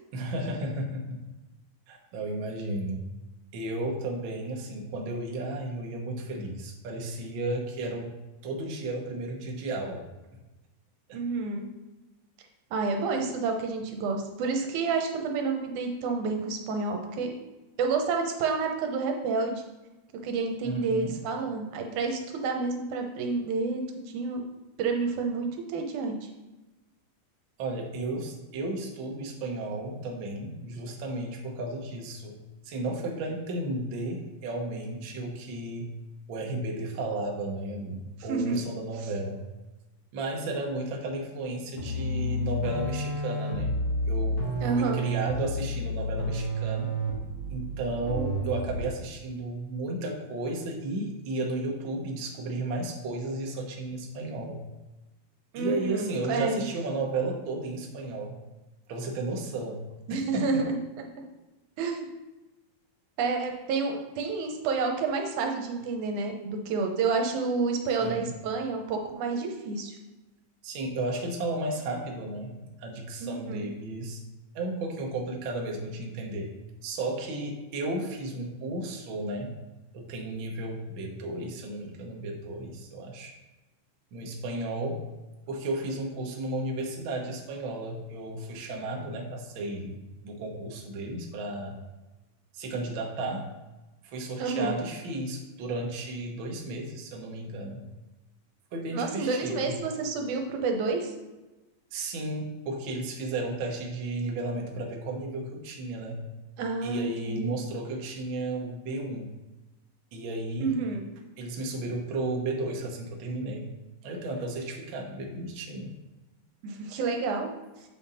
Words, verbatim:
Não, imagino. Eu também, assim, quando eu ia, ai, eu ia muito feliz. Parecia que era o- todo dia era o primeiro dia de aula. Ah, é bom estudar o que a gente gosta. Por isso que eu acho que eu também não me dei tão bem com o espanhol, porque eu gostava de espanhol na época do Rebelde, que eu queria entender eles Uhum. falando. Aí para estudar mesmo, para aprender tudinho, para mim foi muito entediante. Olha, eu, eu estudo espanhol também, justamente por causa disso. Sim, não foi para entender realmente o que o R B D falava, né? Ou o som da novela. Mas era muito aquela influência de novela mexicana, né? Eu fui Aham. criado assistindo novela mexicana, então eu acabei assistindo muita coisa e ia no YouTube descobrir mais coisas e só tinha em espanhol. E aí, assim, Uhum. eu já É. assisti uma novela toda em espanhol, pra você ter noção. É, tem, um- tem espanhol que é mais fácil de entender, né, do que outros. Eu acho o espanhol da Sim, Espanha um pouco mais difícil. sim, eu acho que eles falam mais rápido, né? A dicção Uhum. deles é um pouquinho complicada mesmo de entender. Só que eu fiz um curso, né? Eu tenho nível B dois, se eu não me engano, B dois, eu acho, no espanhol, porque eu fiz um curso numa universidade espanhola. Eu fui chamado, né? Passei do concurso deles para se candidatar. Fui sorteado e Aham. fiz durante dois meses, se eu não me engano. Foi bem Nossa, em dois meses divertido. você subiu pro B dois? Sim, porque eles fizeram um teste de nivelamento para ver qual nível que eu tinha, né? E Ah, aí entendi. mostrou que eu tinha o B um. E aí Uhum. eles me subiram pro B dois assim que eu terminei. Aí eu tenho até o certificado, bem bonitinho. Que legal.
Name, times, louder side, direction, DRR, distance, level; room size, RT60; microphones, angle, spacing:
voice 1, 0.1-1.2 1.9-3.0 3.5-8.1 8.4-10.1 11.1-11.2 20.6-21.2 27.6-32.4 32.6-35.9 36.3-39.4 40.1-43.7 44.0-47.0 47.5-54.6 55.5-58.4 58.9-60.6 68.0-68.3 70.6-74.2 74.5-76.5 76.8-79.6 79.9-83.3 84.1-85.0 85.5-91.8 92.5-93.5 94.0-97.8 98.7-99.7 101.9-106.2 106.8-109.4 110.1-110.7 111.4-113.7 114.0-115.9, right 2 dB, 85° right, 1 dB, 1.0 m, -33 dB
voice 2, 11.1-11.7 12.7-17.4 17.8-19.7 20.2-23.8 24.1-24.4 24.8-26.3 38.3-38.6 44.6-45.0 55.5-56.7 60.1-60.7 61.8-62.1 63.2-70.0 73.2-73.7 94.4-94.8 98.9-101.1 106.6-107.5 110.6-111.1 116.6-117.5, right 4 dB, 70° right, 3 dB, 2.2 m, -29 dB
sound 1, 41.8-48.9, equal, 45° left, 1.0 m, -30 dB
7.8 x 5.7 x 4.1 m, 1.1 s
omnidirectional pair, 3.9 m